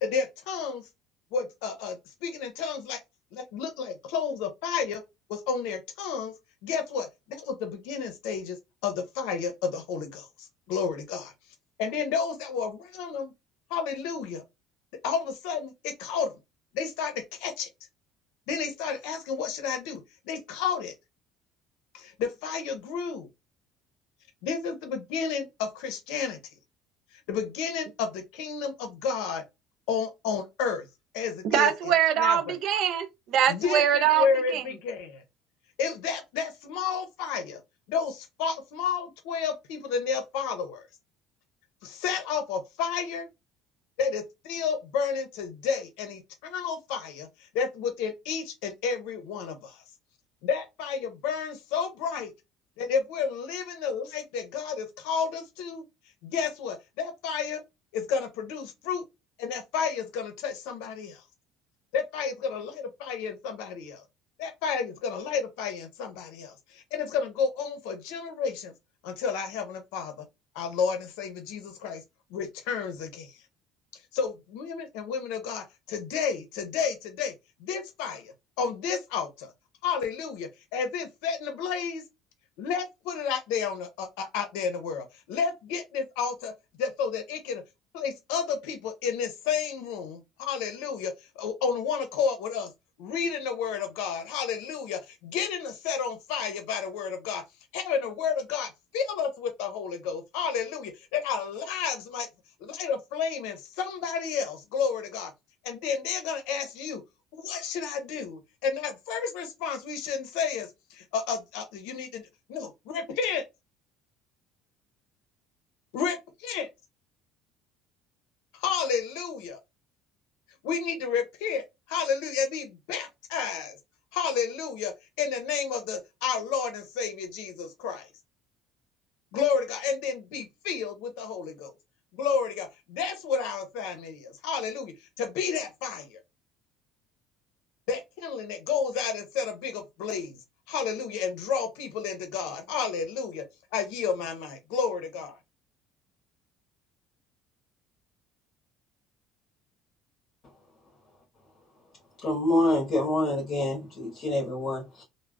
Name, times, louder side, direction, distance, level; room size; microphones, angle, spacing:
voice 1, 0.0-0.9 1.3-3.0 3.3-5.0 5.3-6.3 6.6-8.6 8.8-11.3 11.8-13.3 13.7-14.4 15.0-16.3 16.7-17.7 18.5-20.9 21.9-23.3 24.4-26.4 27.3-29.4 29.9-30.9 31.1-32.4 33.5-35.2 35.8-37.6 37.9-40.8 41.8-43.3 44.0-47.3 47.5-49.8 50.4-52.3 52.8-55.8 56.2-57.6 57.9-59.0 59.4-61.2 61.9-64.0 64.4-68.7 69.0-70.3 70.5-72.0 72.3-73.3 74.1-77.3 77.6-79.5 79.8-82.0 82.6-86.5 86.8-87.6 87.9-92.7 93.0-97.4 97.7-102.3 102.6-105.3 105.6-107.0 107.3-113.4 115.9-116.7 118.5-119.6 120.6-123.8 124.1-128.1 129.3-131.7 132.2-136.2 137.9-140.4 140.7-143.4 143.7-145.4, left 6 dB, 90° left, 0.6 m, -31 dB
voice 2, 31.4-34.6, right 9 dB, 60° right, 0.5 m, -23 dB
voice 3, 152.2-155.0, left 1 dB, 40° left, 1.2 m, -26 dB
3.4 x 2.0 x 2.3 m
cardioid pair, 130°, 0 cm